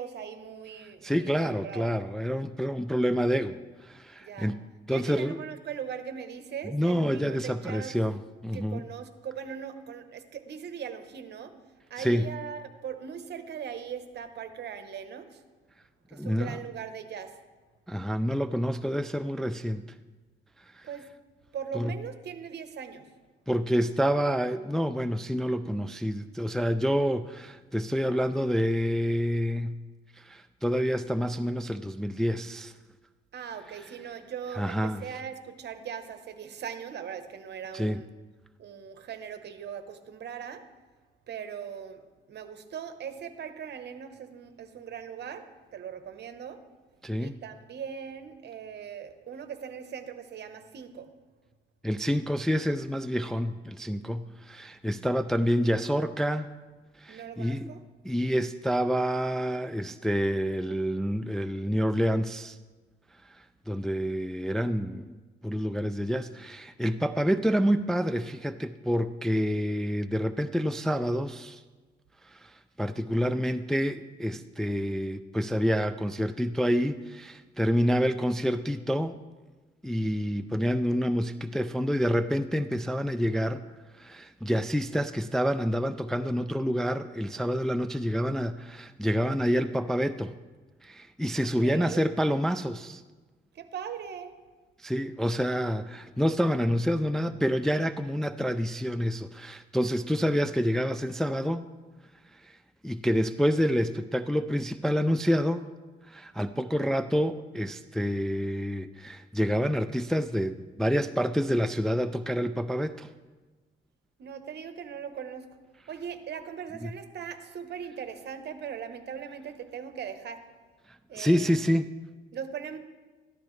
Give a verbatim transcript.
Es ahí muy Sí, claro, claro, era un, pro- un problema de ego. ya. De hecho, Entonces, ya no conozco el lugar que me dices, el no, ya único techado desapareció. que Ujú. conozco, bueno, no, con- es que dices Villalongín, ¿no? Ahí, Sí, ah, por, muy cerca de ahí está Parker and Lennox, que es un gran no, lugar de jazz. ajá, no lo conozco, debe ser muy reciente. Pues por lo Por- menos tiene diez años. Porque estaba, no, bueno, sí, no lo conocí. O sea, yo te estoy hablando de todavía hasta más o menos el dos mil diez. Ah, ok, sí, no, yo Ajá, empecé a escuchar jazz hace diez años, la verdad es que no era sí. un, un género que yo acostumbrara, pero me gustó. Ese Parker and Lennox es, un- es un gran lugar, te lo recomiendo. Y Sí, también eh, uno que está en el centro que se llama Cinco. el cinco sí, ese es más viejón, el cinco. Estaba también Yazorca ¿No lo y, conozco? y estaba este, el, el New Orleans, donde eran puros lugares de jazz. El Papabeto era muy padre, fíjate, porque de repente los sábados, particularmente, este, pues había conciertito ahí, terminaba el conciertito y ponían una musiquita de fondo y de repente empezaban a llegar jazzistas que estaban, andaban tocando en otro lugar, el sábado de la noche llegaban a, llegaban ahí al Papabeto y se Ok, subían a hacer palomazos. qué padre. Sí, o sea, no estaban anunciados, no nada, pero ya era como una tradición eso. Entonces tú sabías que llegabas en sábado y que después del espectáculo principal anunciado, al poco rato, este, llegaban artistas de varias partes de la ciudad a tocar al Papabeto. No, te digo que no lo conozco. Oye, la conversación está súper interesante, pero lamentablemente te tengo que dejar. Sí, sí, Eh, sí. nos ponemos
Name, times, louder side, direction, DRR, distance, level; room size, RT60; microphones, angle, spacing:
voice 1, 0.0-1.9 4.2-4.5 4.9-7.9 8.5-11.5 11.9-15.4 16.1-17.4 20.8-21.1 21.5-23.0 33.3-38.1 38.6-40.6 41.3-42.0 42.3-45.4 45.7-46.6 47.2-51.1 57.1-57.8 91.6-92.0 93.5-94.3 114.2-115.5 115.9-120.4 121.1-121.5 122.3-122.8, right 8 dB, 60° right, 9 dB, 1.0 m, -40 dB
voice 2, 1.0-4.6 4.9-5.4 6.7-8.8 12.0-12.3 16.1-16.6 17.9-19.8 20.7-20.9 21.7-21.9 23.5-29.8 30.2-32.7 34.5-35.0 37.7-38.0 47.0-47.4 51.8-56.5 57.0-57.8 58.0-62.6 63.3-65.1 65.4-71.6 72.2-79.2 79.8-83.6 83.9-90.3 90.8-93.0 94.8-101.7 102.3-102.6 102.8-105.7 106.1-113.1 116.8-116.9 121.1-121.9, equal, ahead, 9 dB, 0.3 m, -28 dB
13.0 x 12.0 x 3.2 m, 1.3 s
cardioid pair, 90°, 20 cm